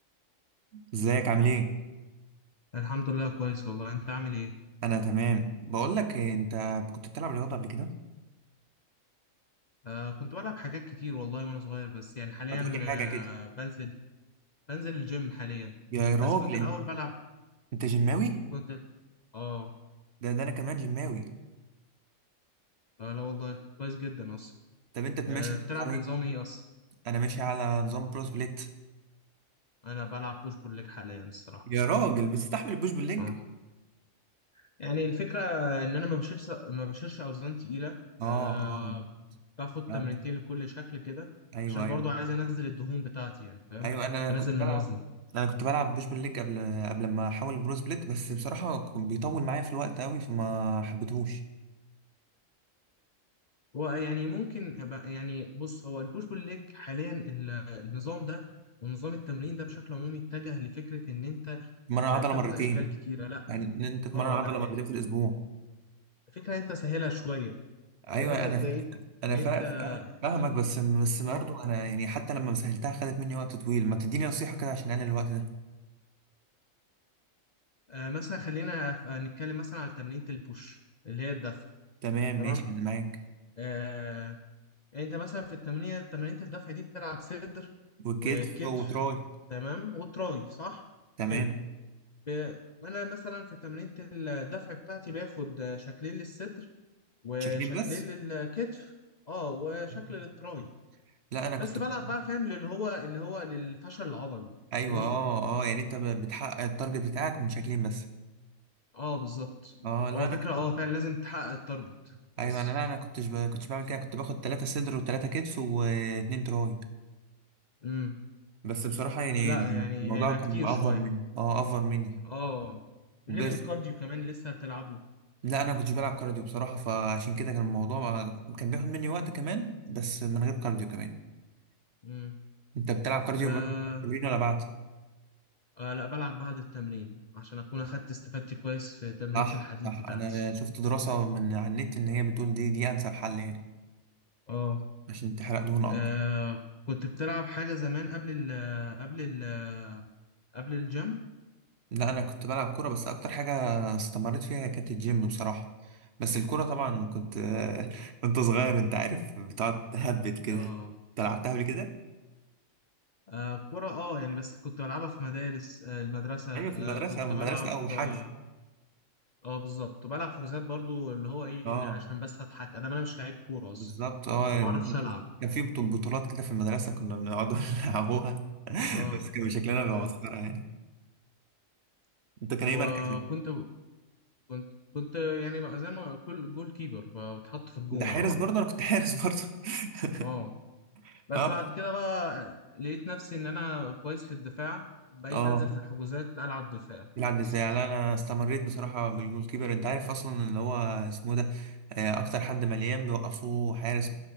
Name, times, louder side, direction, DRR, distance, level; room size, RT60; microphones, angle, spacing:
voice 1, 0.7-1.8 4.8-7.9 12.5-13.2 15.9-16.7 17.7-18.5 20.2-21.3 24.9-26.0 27.0-28.7 31.7-33.3 38.2-39.0 39.9-40.1 41.5-42.0 43.8-44.8 45.3-51.4 61.9-62.8 63.5-65.4 68.1-68.7 69.2-75.5 82.0-83.2 88.0-89.3 91.2-91.5 97.4-98.0 99.9-100.0 101.3-101.7 104.7-108.0 109.8-110.4 112.4-116.8 118.6-122.2 123.3-123.6 125.4-131.1 132.7-133.6 134.0-134.7 139.3-143.6 145.1-146.0 151.9-155.6 155.9-160.7 161.2-161.9 166.5-168.2 171.6-172.1 173.8-175.1 175.4-180.7 182.4-183.2 187.9-190.3 191.0-191.5 195.3-195.7 197.2-204.1, right 5 dB, 55° right, 9 dB, 1.1 m, -31 dB
voice 2, 2.7-4.5 9.8-13.9 14.7-15.7 16.2-17.1 18.5-18.8 19.3-19.7 23.0-24.5 25.3-26.6 29.8-31.6 33.2-33.4 34.5-38.0 38.2-39.1 39.6-41.3 41.7-43.9 44.3-45.0 53.7-58.4 58.8-61.7 62.1-63.6 64.1-64.8 66.3-67.6 68.2-68.9 69.3-70.1 71.2-71.4 77.9-80.8 81.0-81.7 82.4-82.6 83.6-84.4 84.9-87.7 88.2-89.0 89.5-90.8 91.3-91.5 92.3-96.7 97.2-98.9 99.3-100.7 101.6-104.5 104.8-105.1 108.9-112.1 112.4-112.7 117.8-118.2 119.4-121.0 122.2-122.8 123.3-125.0 132.0-132.4 133.4-134.1 135.8-140.4 144.5-144.8 145.9-146.6 146.9-150.0 150.5-151.2 160.5-160.9 163.3-168.3 169.4-173.9 174.5-175.2 178.9-179.2 179.9-180.1 182.6-183.7 184.5-184.7 184.9-188.3 190.2-190.5 191.3-197.1 197.4-197.5, left 4 dB, 45° left, 5 dB, 0.6 m, -36 dB
11.0 x 7.4 x 5.8 m, 1.1 s
omnidirectional pair, 1.4 m